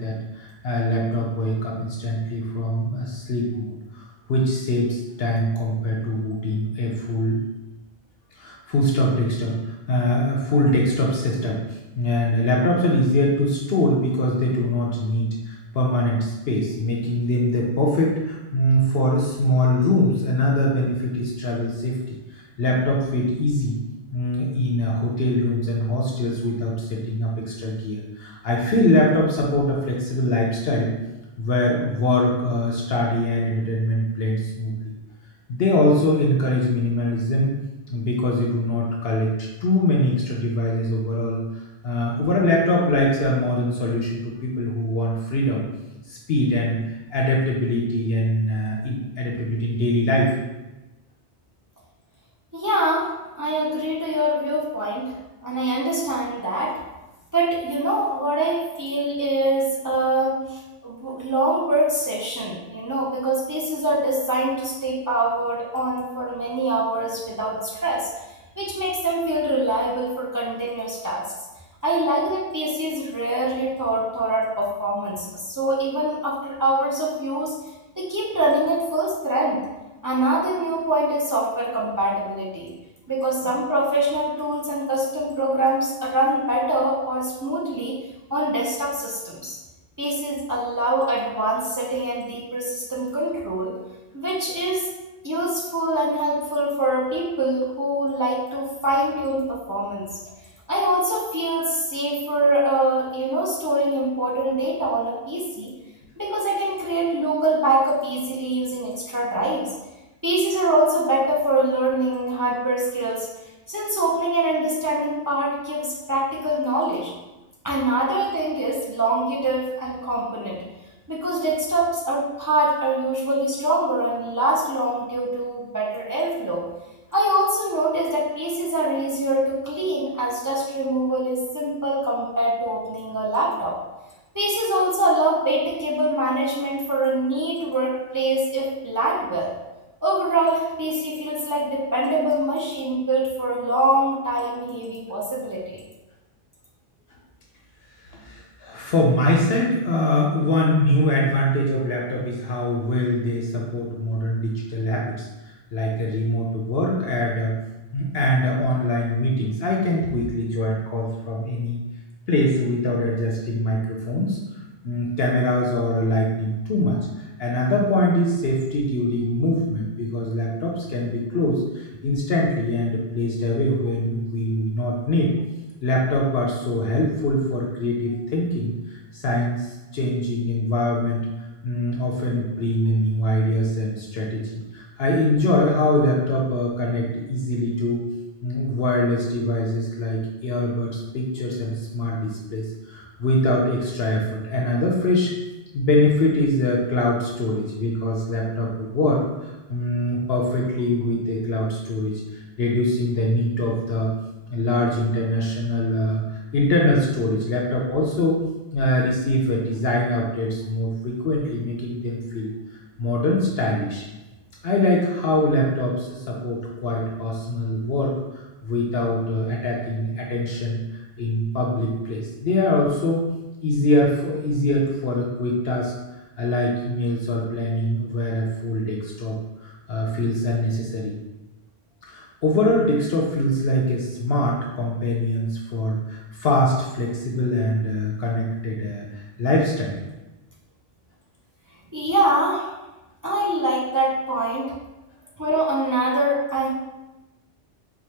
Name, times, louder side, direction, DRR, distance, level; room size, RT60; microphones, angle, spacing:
voice 1, 0.0-7.4 8.4-23.8 24.1-30.9 31.4-34.7 35.5-37.5 37.9-39.3 39.6-45.6 46.1-50.3 148.1-155.3 155.7-157.5 157.9-161.8 162.3-164.4 164.8-167.0 167.4-175.3 175.8-178.7 179.1-181.2 181.6-188.0 188.4-195.3 195.7-202.2 202.6-204.1 204.5-208.4 208.7-214.0 214.6-223.2 223.6-225.9 226.4-231.2 232.1-240.0, left 1 dB, 65° left, -1 dB, 0.8 m, -23 dB
voice 2, 52.5-55.1 55.4-56.7 57.3-68.1 68.6-71.2 71.8-77.5 78.0-79.6 80.0-82.7 83.1-88.0 88.3-89.6 90.0-93.8 94.1-94.9 95.2-100.1 100.7-105.7 106.2-109.7 110.2-113.3 113.7-117.1 117.6-120.6 121.1-126.7 127.1-133.8 134.3-139.5 140.0-145.8 241.9-242.7 243.2-244.7 245.4-246.7, right 1 dB, 25° right, -6 dB, 0.4 m, -24 dB
4.7 x 2.3 x 2.8 m, 1.0 s
omnidirectional pair, 1.2 m